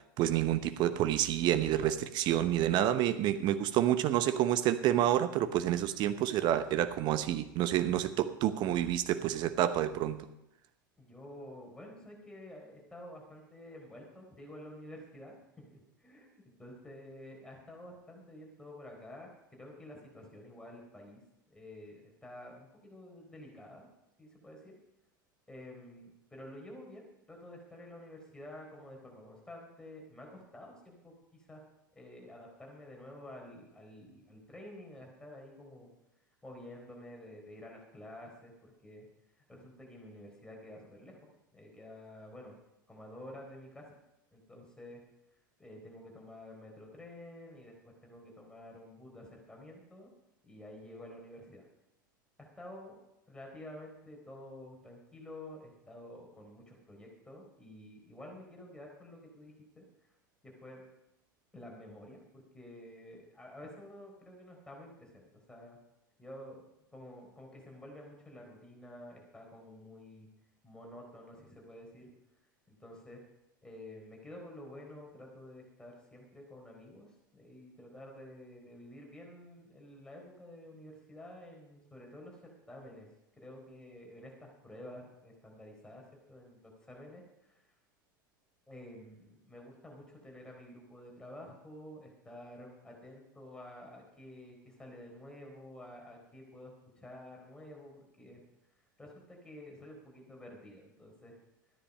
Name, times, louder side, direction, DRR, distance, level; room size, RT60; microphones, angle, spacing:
voice 1, 0.2-10.2, right 12 dB, 45° right, 11 dB, 1.0 m, -28 dB
voice 2, 11.0-21.2 21.5-23.9 24.2-24.7 25.5-31.6 31.9-35.9 36.4-39.1 39.5-41.2 41.5-42.5 42.9-43.8 44.3-45.0 45.6-50.1 50.4-51.7 52.4-53.0 53.3-59.8 60.4-60.8 61.5-65.8 66.2-66.6 66.9-70.3 70.6-72.1 72.7-73.2 73.6-82.4 82.7-83.1 83.4-86.0 86.3-87.7 88.7-98.4 99.0-101.4, left 1 dB, 5° left, 0 dB, 4.1 m, -50 dB
14.0 x 10.0 x 5.5 m, 0.89 s
figure-of-eight pair, 80°, 11 cm